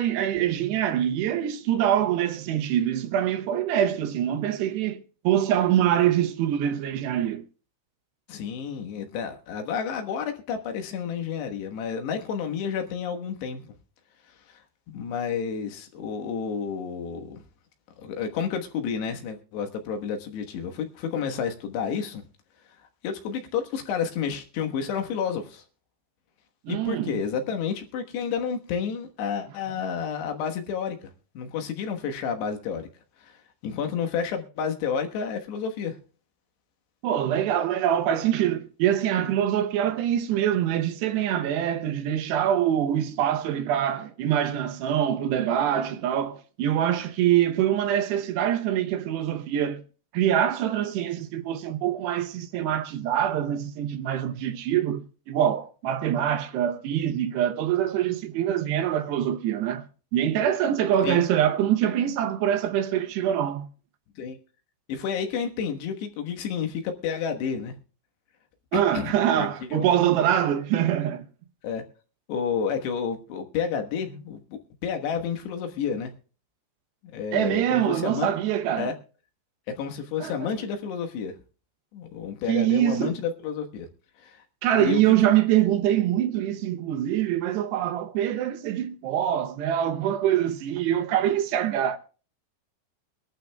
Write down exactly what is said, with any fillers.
a engenharia estuda algo nesse sentido. Isso para mim foi inédito, assim, não pensei que fosse alguma área de estudo dentro da engenharia. Sim, tá, agora, agora que está aparecendo na engenharia, mas na economia já tem algum tempo. Mas o, o como que eu descobri, né, esse negócio da probabilidade subjetiva? Eu fui, fui começar a estudar isso e eu descobri que todos os caras que mexiam com isso eram filósofos. E hum. por quê? Exatamente porque ainda não tem a, a, a base teórica. Não conseguiram fechar a base teórica. Enquanto não fecha a base teórica, é filosofia. Pô, legal, legal, faz sentido. E assim, a filosofia ela tem isso mesmo, né? De ser bem aberta, de deixar o, o espaço ali para imaginação, para o debate e tal. E eu acho que foi uma necessidade também que a filosofia criasse outras ciências que fossem um pouco mais sistematizadas, nesse sentido mais objetivo, igual matemática, física, todas essas disciplinas vieram da filosofia, né? E é interessante você colocar isso olhar, porque eu não tinha pensado por essa perspectiva, não. Sim. E foi aí que eu entendi o que, o que significa P H D, né? Ah, o pós-doutorado? É, o, é que o, o P H D, o, o P H vem de filosofia, né? É, é mesmo? Eu não amante, sabia, cara. É, é como se fosse amante da filosofia. Um P H D é um amante da filosofia. Cara, e eu já me perguntei muito isso, inclusive, mas eu falava, o P deve ser de pós, né? Alguma coisa assim, e eu ficava em C H.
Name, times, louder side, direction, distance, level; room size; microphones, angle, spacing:
voice 1, 0.0-7.4 26.7-27.2 37.0-49.8 50.1-59.9 60.1-63.7 68.7-71.3 77.3-78.9 80.2-80.3 82.5-83.2 84.6-92.0, right 10 dB, 80° right, 2.9 m, -24 dB
voice 2, 8.3-13.7 14.5-14.6 14.9-17.4 18.0-22.2 23.0-25.6 26.7-32.9 33.2-33.4 33.6-36.0 61.0-61.2 64.2-64.4 64.9-67.7 68.7-70.1 71.6-71.8 72.3-76.1 77.0-78.3 78.8-79.0 79.8-81.3 81.9-83.9 84.2-84.4 84.8-85.0, left 7 dB, 75° left, 3.4 m, -30 dB
23.0 x 12.0 x 2.3 m
omnidirectional pair, 5.0 m